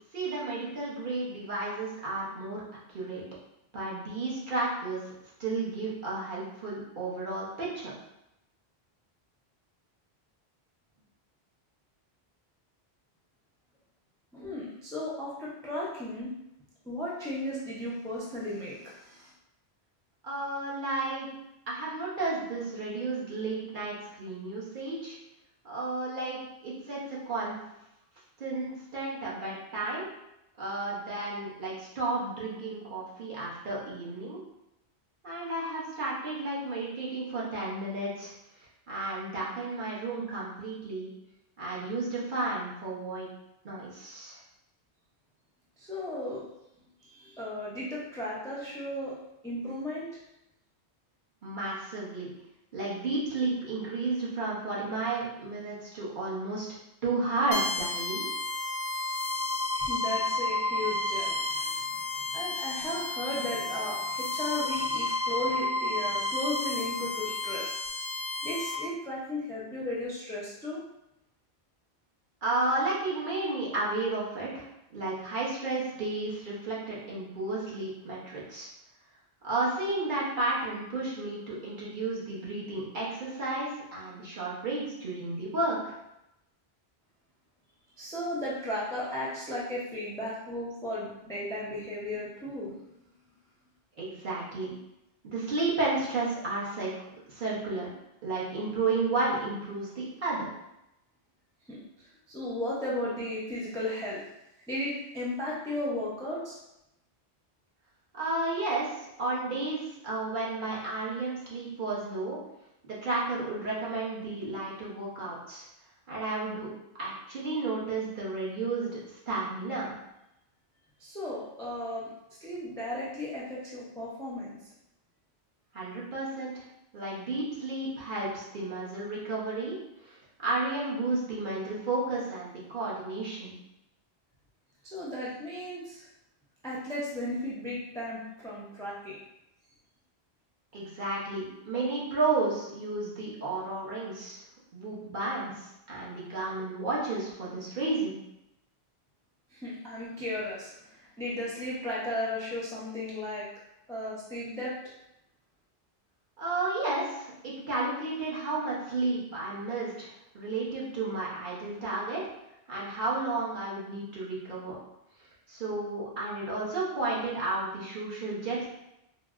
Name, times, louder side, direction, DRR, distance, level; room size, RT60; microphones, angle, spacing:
voice 1, 0.1-2.6 2.9-3.2 3.7-5.1 5.4-7.9 20.2-21.3 21.7-25.2 25.6-27.6 28.4-30.1 30.6-34.4 35.2-38.3 38.9-41.1 41.6-43.3 43.6-44.4 51.4-52.3 52.7-56.7 57.0-58.3 72.4-78.7 79.4-85.9 94.0-94.8 95.2-96.9 97.3-97.9 98.2-100.5 108.1-112.4 112.8-115.6 116.1-116.7 117.0-120.0 125.7-126.6 126.9-133.5 140.7-144.4 144.7-148.2 156.4-162.2 162.7-164.7 165.5-168.7, right 2 dB, 55° right, -6 dB, 0.9 m, -32 dB
voice 2, 14.3-16.3 16.8-19.3 45.8-46.4 47.0-49.1 49.4-50.1 59.7-67.8 68.4-70.8 88.0-92.9 101.7-104.2 104.7-106.6 121.0-122.1 122.4-124.7 134.8-136.1 136.6-139.2 149.5-153.4 153.9-154.7, left 1 dB, 5° left, -6 dB, 0.4 m, -35 dB
sound 1, 57.5-68.7, left 2 dB, 55° left, 0.5 m, -31 dB
3.9 x 2.0 x 2.4 m, 0.87 s
omnidirectional pair, 1.1 m